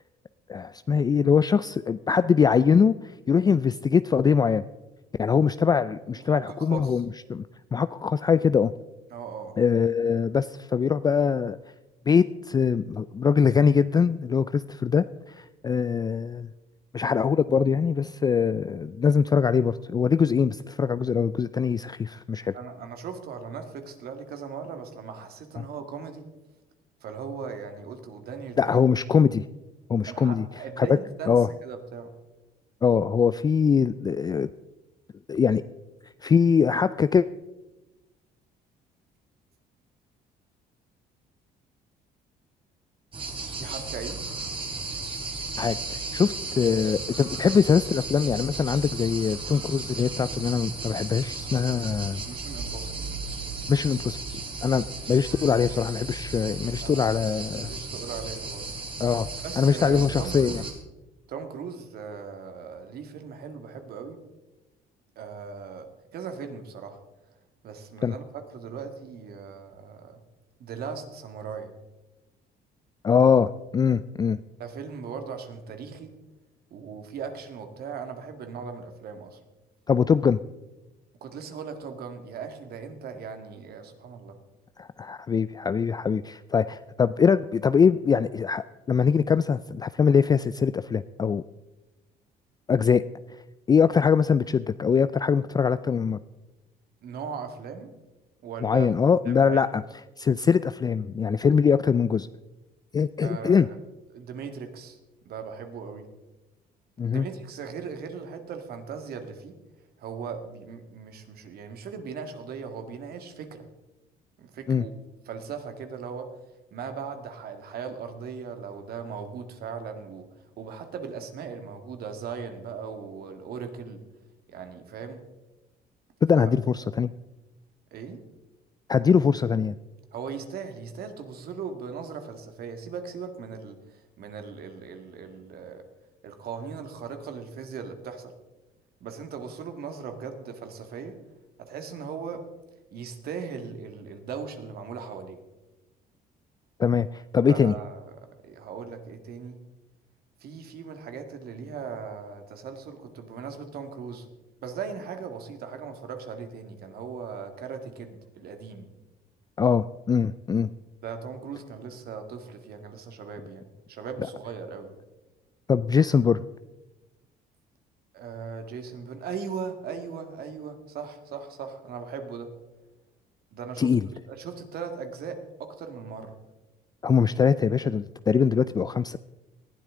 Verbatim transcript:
اسمها ايه، اللي هو شخص حد بيعينه يروح ينفستيجيت في قضيه معينه. يعني هو مش تبع مش تبع محقق الحكومه، هو خاص. مش محقق خاص حاجه كده اه. اه اه. آه، بس فبيروح بقى بيت آه، راجل غني جدا اللي هو كريستوفر ده. آه، مش هحرقهولك برضه يعني، بس آه، لازم تتفرج عليه برضه. هو ليه جزئين بس تتفرج على الجزء الاول، الجزء التاني سخيف مش حلو. انا انا شفته على نتفليكس، طلع لي كذا مره، بس لما حسيت ان آه. هو كوميدي فاللي هو يعني قلت ودانيال لا كريج. هو مش كوميدي، هو مش انا كوميدي. ح- خلي اداني بالك سنس اه. كده بتاعه. اه هو في آه، يعني في حبكه كده. في حبكه ايه؟ حاجه شفت آه، انت بتحب سلاسل الافلام يعني، مثلا عندك زي توم كروز اللي هي بتاعته اللي انا ما بحبهاش، اسمها ميشن امبوسيبل. ميشن امبوسيبل. انا ماليش تقول عليها بصراحه، ما بحبش ماليش تقول على. ماليش تقول عليها برضه. اه انا بس ماليش تعليمه آه، توم شخصيا يعني. كروز، توم كروز آه ليه فيلم حلو بحبه قوي. آه كذا فيلم بصراحه، بس من اللي انا فاكره دلوقتي ذا لاست ساموراي. اه امم امم ده فيلم برضه عشان تاريخي وفي اكشن وبتاع، انا بحب النوع ده من الافلام اصلا. طب وتوب جن؟ كنت لسه هقول لك توب جان يا اخي، ده انت يعني سبحان الله. حبيبي حبيبي حبيبي. طيب طب ايه رأيك- طب ايه يعني ح- لما نيجي نتكلم مثلا عن الافلام اللي هي فيها سلسله افلام او اجزاء، ايه اكتر حاجه مثلا بتشدك، او ايه اكتر حاجه ممكن تتفرج عليها اكتر من مره؟ نوع افلام ولا معين اه، افلام لا عادي؟ لا سلسله افلام يعني فيلم ليه اكتر من جزء. ذا ماتريكس ده بحبه قوي. ذا مهم. ماتريكس غير غير الحته الفانتازيا اللي فيه. هو بي م- مش مش يعني مش فكره بيناقش قضيه، هو بيناقش فكره، فكر مم. وفلسفه كده، اللي هو ما بعد ح- الحياه الارضيه لو ده موجود فعلا، و- وحتى بالاسماء الموجوده زاين بقى والاوراكل، يعني فاهم. تصدق انا هديله فرصه تانية، ايه. هديله فرصه تانية. هو يستاهل يستاهل تبص له بنظرة فلسفية. سيبك سيبك من ال من ال ال ال ال القوانين الخارقة للفيزياء اللي بتحصل، بس انت بص له بنظرة بجد فلسفية، هتحس ان هو يستاهل ال- الدوشة اللي معمولة حواليه. تمام طب ايه تاني؟ فهقول لك ايه تاني. في في من الحاجات اللي ليها تسلسل كنت بمناسبة توم كروز، بس ده يعني حاجة بسيطة، حاجة ما اتفرجش عليه تاني، كان هو كاراتي كيد القديم. اه امم امم ده توم كروز كان لسه طفل فيها، كان لسه شباب يعني شباب لا صغير قوي. طب جيسون بورن. آه جيسون بيرن، ايوه ايوه ايوه، صح صح صح، انا بحبه ده. ده انا شفت تقيل. شفت التلات اجزاء اكتر من مره. هم مش ثلاثه يا باشا، دول تقريبا دلوقتي بقوا خمسه.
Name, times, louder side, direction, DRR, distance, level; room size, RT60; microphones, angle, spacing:
voice 1, 0.5-4.6 5.2-7.5 7.7-8.7 9.6-11.6 12.1-16.5 16.9-22.5 25.6-25.7 28.6-29.4 29.9-30.4 30.8-30.9 31.3-31.5 32.8-34.5 35.3-35.6 36.2-37.3 45.6-52.2 53.7-54.2 54.6-57.7 59.0-59.3 59.6-60.6 68.0-68.1 73.0-74.4 79.9-80.4 84.8-91.4 92.7-93.0 93.7-96.2 98.6-99.7 100.2-102.3 102.9-103.7 107.0-107.3 114.7-114.8 126.2-127.1 128.9-129.7 146.8-147.7 159.6-160.7 165.7-166.4 173.8-174.0 177.0-179.2, left 6 dB, 25° left, 14 dB, 0.3 m, -22 dB
voice 2, 6.2-7.0 9.1-9.6 22.5-26.3 27.0-28.6 30.1-32.1 43.6-44.2 52.3-53.0 56.8-56.9 57.6-58.7 59.4-60.8 61.3-64.2 65.2-67.0 67.6-70.2 70.6-71.7 74.6-76.1 76.7-79.4 81.2-84.4 97.0-97.9 98.4-98.9 99.3-99.6 103.2-103.8 104.1-105.0 105.3-106.1 107.1-109.6 110.0-113.6 114.4-114.9 115.3-116.3 116.7-120.3 120.6-124.0 124.5-125.2 127.9-128.2 130.1-135.8 136.2-138.3 139.0-141.2 141.6-142.4 142.9-145.4 147.5-148.1 148.4-149.6 150.4-154.3 154.6-158.9 161.0-164.9 168.1-172.5 173.5-173.9 174.3-176.4, right 6 dB, 65° right, 7 dB, 1.9 m, -38 dB
sound 1, 43.1-60.7, right 3 dB, 30° right, 3.2 m, -35 dB
19.5 x 12.0 x 3.7 m, 1.1 s
cardioid pair, 110°, 17 cm